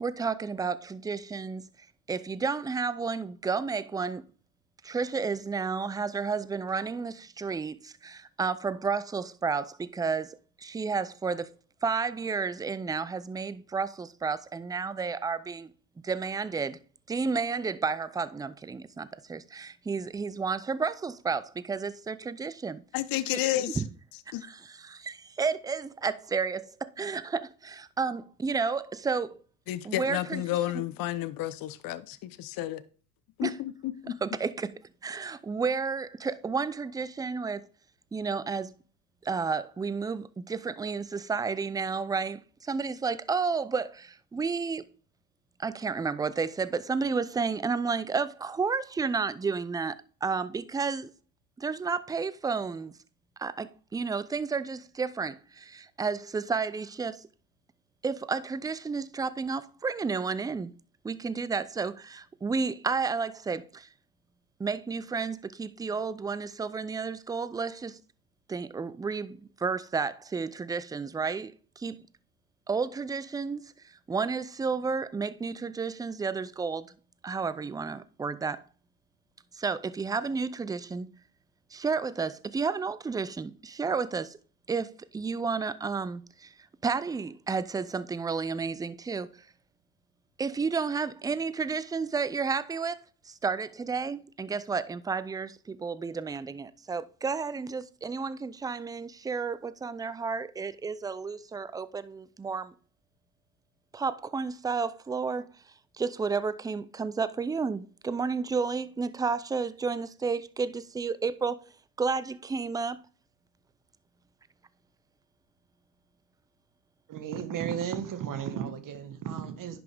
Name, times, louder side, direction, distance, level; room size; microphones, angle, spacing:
voice 1, 0.0-1.7 2.1-4.2 4.8-11.5 11.8-15.7 16.0-16.8 17.1-22.8 23.3-23.4 23.8-23.9 24.4-29.4 29.8-30.4 33.4-33.5 34.2-34.7 35.0-37.6 38.1-38.7 39.2-44.9 45.6-51.1 51.6-53.0 53.4-57.3 58.0-60.7 61.0-63.9 64.6-68.0 68.5-72.0 72.7-76.9 77.2-78.6 79.5-81.1 81.7-84.4 84.7-86.5 86.8-89.4 90.4-93.0 93.2-102.7 103.9-105.5 106.0-111.6 112.0-113.0, right 5 dB, 10° right, 0.4 m, -31 dB
voice 2, 22.9-23.8 24.3-24.4 29.7-32.8 33.4-34.2, left 14 dB, 45° left, 0.9 m, -31 dB
voice 3, 117.1-119.8, right 8 dB, 40° right, 1.6 m, -34 dB
10.5 x 6.1 x 3.5 m
hypercardioid pair, 75°, 48 cm